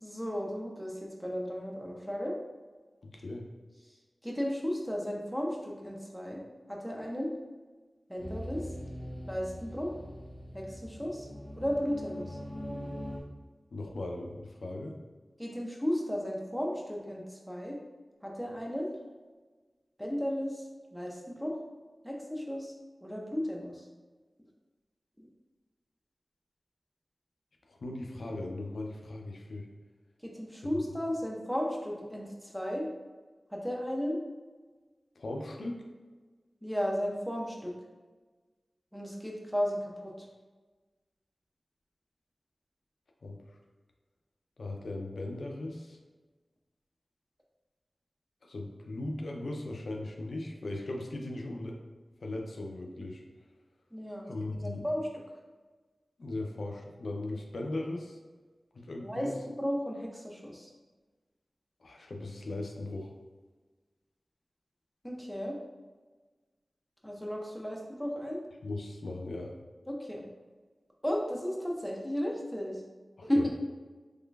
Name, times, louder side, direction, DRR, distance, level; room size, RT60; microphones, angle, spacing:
voice 1, 0.0-2.3 4.2-6.4 6.7-7.3 8.1-8.6 9.3-9.9 10.5-11.3 11.6-12.4 15.4-17.8 18.2-18.9 20.0-20.6 20.9-21.5 22.0-22.7 23.0-23.8 30.2-32.9 33.5-34.2 36.6-37.7 38.9-39.8 40.0-40.3 53.9-54.3 54.6-55.0 59.0-59.3 59.6-60.7 65.0-65.6 67.0-68.4 69.9-70.2 71.0-72.8 73.3-73.4, equal, ahead, -1 dB, 0.8 m, -34 dB
voice 2, 3.0-3.5 13.7-15.0 27.7-29.7 35.2-35.8 43.2-43.6 44.6-46.0 48.4-51.8 52.2-53.2 54.3-54.9 56.2-58.2 58.7-59.4 61.8-63.1 68.6-69.5 73.2-73.5, left 2 dB, 85° left, 1 dB, 0.4 m, -38 dB
sound 1, 8.2-13.2, equal, 35° right, 1.1 m, -42 dB
3.7 x 3.2 x 2.3 m, 1.3 s
cardioid pair, 45°, 0 cm